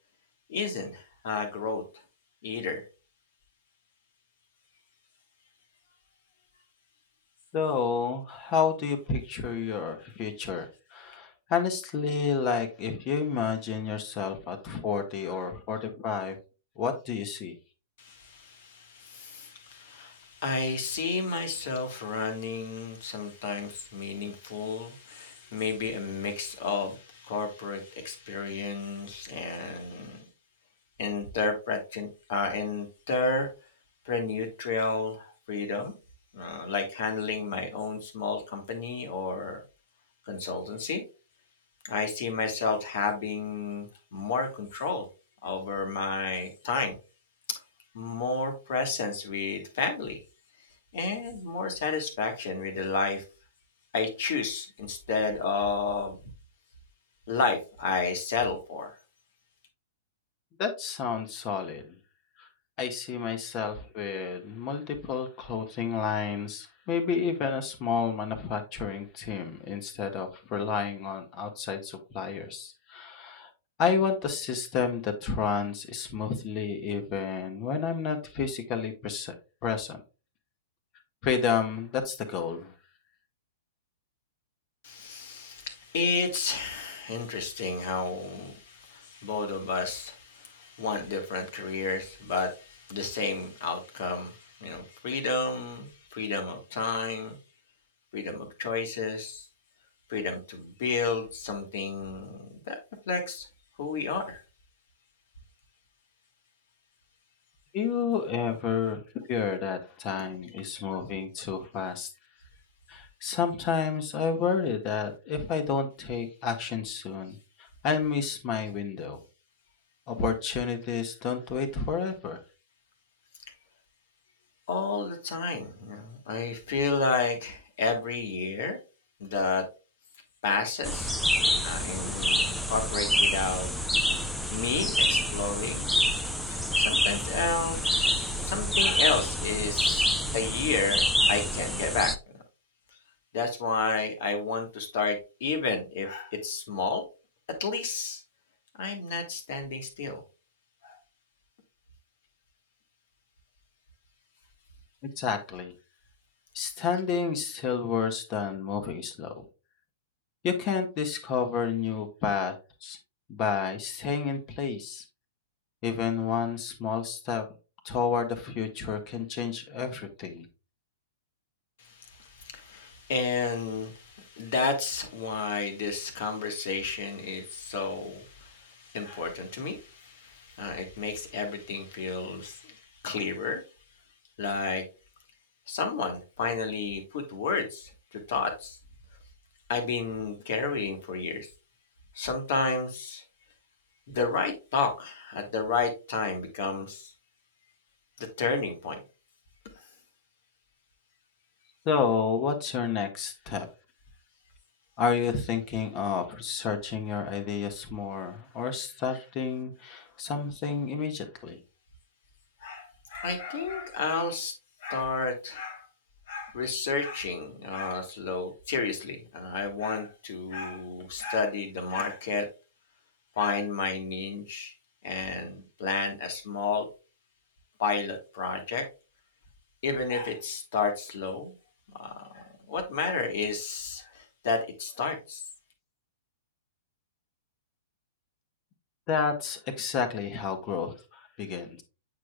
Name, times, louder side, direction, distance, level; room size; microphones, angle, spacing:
voice 1, 0.5-1.8 2.4-2.8 18.0-30.3 31.0-33.5 34.0-35.9 36.3-39.6 40.3-41.0 41.8-45.1 45.4-47.0 47.5-47.6 47.9-50.2 50.9-53.2 53.9-56.2 57.3-59.0 84.8-97.4 98.1-99.5 100.1-102.8 103.1-103.5 103.8-104.4 124.7-128.8 129.2-129.6 130.4-131.1 131.6-133.7 134.5-135.9 136.5-142.1 143.3-147.0 147.6-148.2 148.8-150.2 150.8-151.0 171.8-183.6 184.4-184.8 185.7-188.8 189.7-191.5 192.1-193.2 194.1-197.1 198.2-199.0 212.6-214.5 214.8-215.9 216.3-222.5 223.4-224.7 225.0-226.9 227.8-228.8 229.8-231.5 232.0-235.4, left 4 dB, 60° left, 1.6 m, -31 dB
voice 2, 7.5-16.4 16.8-17.5 60.6-61.9 62.4-62.5 62.8-73.5 73.8-79.3 79.6-80.0 81.2-82.7 107.7-112.1 112.9-119.2 120.1-122.4 155.2-155.7 156.5-159.4 160.4-162.5 162.8-163.0 163.3-165.0 165.8-167.5 167.8-170.5 201.8-203.7 205.0-211.6 239.1-241.8, left 6 dB, 35° left, 1.4 m, -30 dB
Forest light breeze bird song, 130.8-142.2, left 1 dB, 5° left, 0.6 m, -27 dB
8.4 x 5.0 x 2.3 m
figure-of-eight pair, 110°, 0 cm